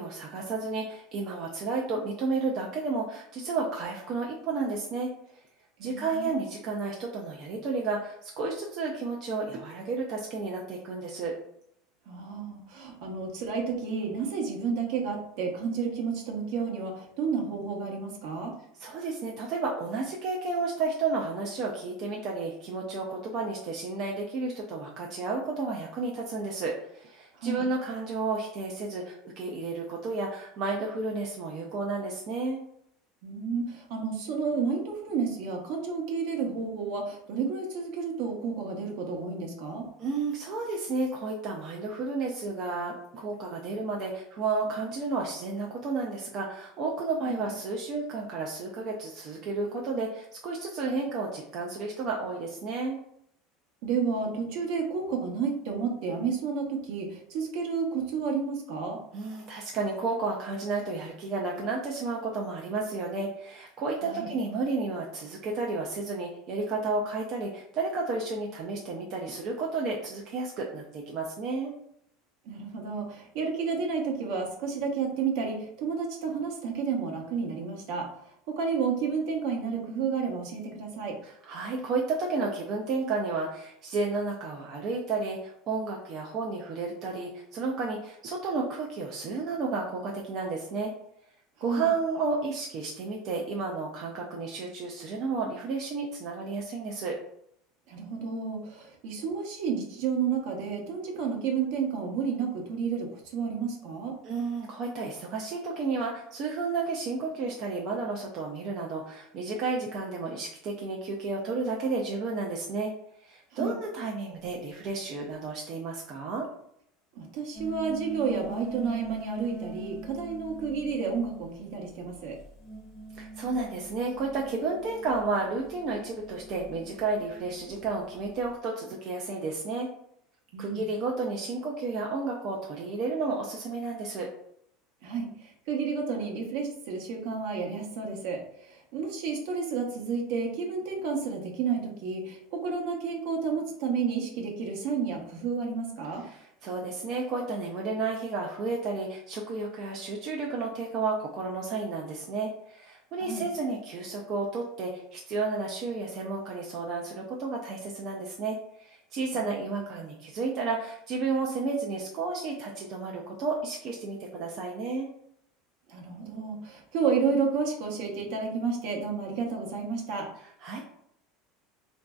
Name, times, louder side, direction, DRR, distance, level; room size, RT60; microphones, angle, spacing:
voice 1, 0.0-5.4 5.8-11.3 18.8-32.6 40.0-53.0 59.1-71.7 81.2-90.9 91.6-97.2 104.2-112.9 113.2-116.5 123.1-129.9 130.6-134.3 146.2-165.1 170.4-170.8, right 3 dB, 35° right, 0 dB, 0.4 m, -32 dB
voice 2, 5.8-6.3 12.1-18.5 27.3-27.6 33.2-39.9 47.2-47.5 53.8-59.0 64.0-64.3 72.5-78.1 78.5-81.2 91.6-91.9 97.9-104.1 113.5-113.7 117.2-122.4 130.5-130.8 135.0-146.2 153.2-153.5 159.3-159.9 165.9-170.3, right 5 dB, 55° right, 1 dB, 0.7 m, -31 dB
sound 1, 117.5-128.5, right 3 dB, 10° left, 0.7 m, -43 dB
4.0 x 2.5 x 2.2 m, 0.73 s
cardioid pair, 180°, 0 cm